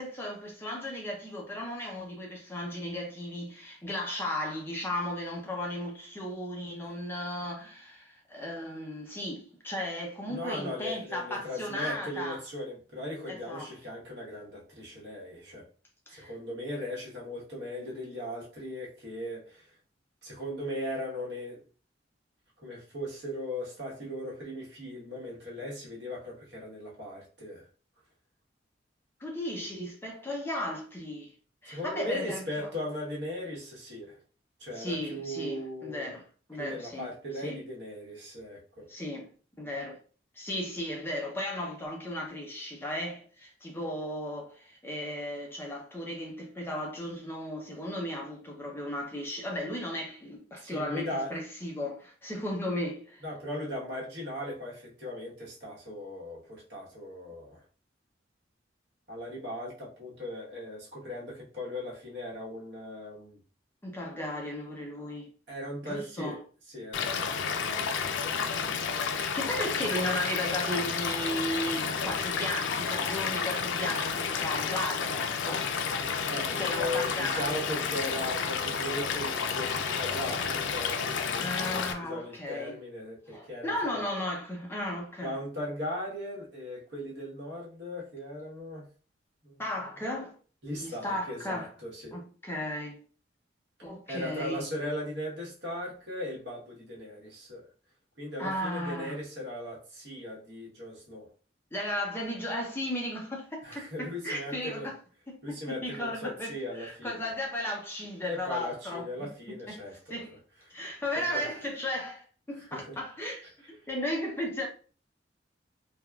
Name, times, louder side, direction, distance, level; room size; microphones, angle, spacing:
voice 1, 0.0-12.4 13.3-13.7 16.1-16.3 29.2-31.3 31.6-32.7 34.7-36.2 36.5-37.1 37.4-37.6 38.9-39.3 39.6-40.0 40.3-53.2 63.8-65.3 65.8-66.4 69.1-75.7 76.6-77.8 81.4-82.8 83.3-85.3 89.6-90.3 90.8-91.7 92.1-93.0 93.8-94.6 98.4-99.2 101.7-104.9 105.5-109.8 110.1-110.4 110.7-114.7, left 1 dB, 10° left, 0.5 m, -35 dB
voice 2, 10.3-15.6 16.1-19.7 20.2-21.6 22.6-27.6 31.7-34.2 34.6-36.1 36.6-38.9 50.6-51.4 53.2-57.6 59.1-63.4 65.5-66.4 66.7-68.4 76.3-84.0 85.2-88.9 89.4-89.6 90.6-92.2 94.1-97.6 98.2-101.3 103.6-104.9 105.4-107.3 108.3-110.2 111.1-111.5 112.7-112.9, left 1 dB, 65° right, 1.1 m, -38 dB
Stream / Liquid, 66.9-81.9, left 6 dB, 85° left, 0.4 m, -31 dB
3.4 x 2.3 x 2.2 m
head